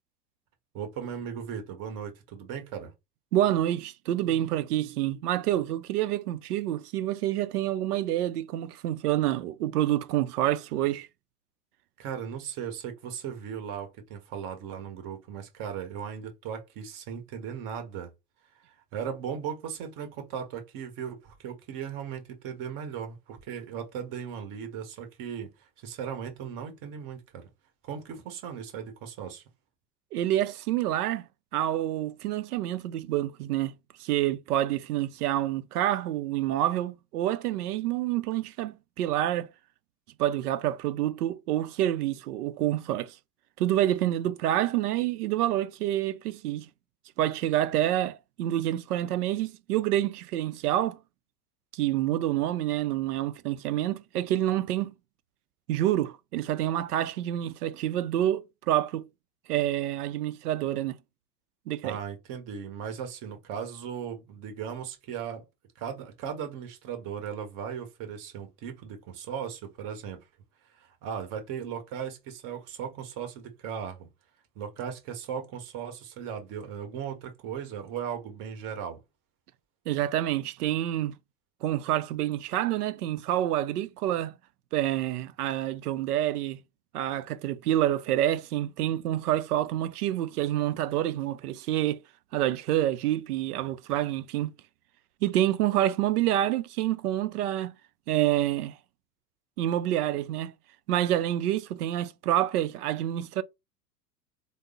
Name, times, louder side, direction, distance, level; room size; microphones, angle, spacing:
voice 1, 0.7-2.9 12.0-18.1 18.9-27.4 27.8-29.4 61.8-65.4 65.8-70.2 70.7-74.1 74.5-79.0, right 8 dB, 40° right, 1.5 m, -37 dB
voice 2, 3.3-11.1 30.1-31.2 31.5-33.7 34.0-39.5 40.2-43.2 43.6-46.7 47.2-51.0 51.7-54.9 55.7-59.1 59.5-61.0 61.7-62.0 79.9-81.1 81.6-84.4 84.7-86.6 86.9-92.0 92.3-94.5 95.2-97.7 98.1-98.8 99.6-100.5 100.9-103.4, right 13 dB, 70° right, 0.6 m, -27 dB
3.5 x 2.0 x 3.7 m
hypercardioid pair, 90°, 48 cm